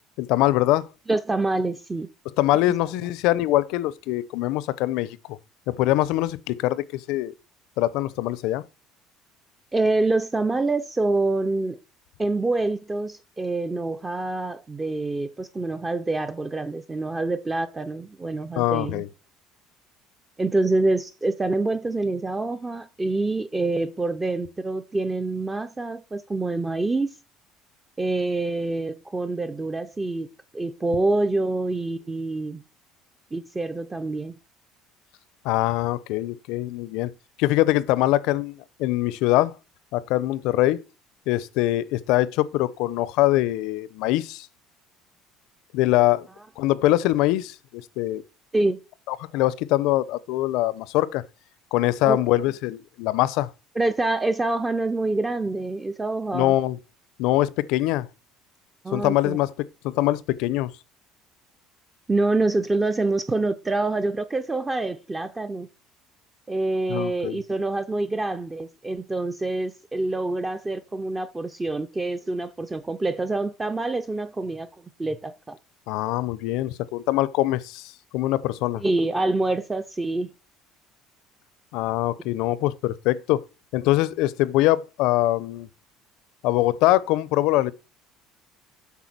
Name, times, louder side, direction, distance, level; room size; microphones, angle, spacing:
voice 1, 0.2-0.9 2.4-5.4 5.7-7.3 7.8-8.6 18.6-19.1 35.4-37.1 37.4-39.5 39.9-40.8 41.3-44.5 45.7-46.3 46.6-48.2 49.1-51.2 51.7-53.5 56.3-56.8 57.2-58.1 58.9-60.7 66.9-67.4 75.9-78.8 81.7-83.4 83.7-85.7 86.4-87.7, left 16 dB, 70° left, 0.6 m, -23 dB
voice 2, 1.1-2.1 9.7-11.8 12.2-19.0 20.4-27.1 28.0-32.6 33.3-34.4 48.5-48.8 52.0-52.2 53.8-56.5 58.8-59.4 62.1-65.7 66.5-74.7 75.0-75.6 78.8-80.3, right 2 dB, 10° right, 0.5 m, -26 dB
8.2 x 5.7 x 6.0 m
cardioid pair, 170°, 0 cm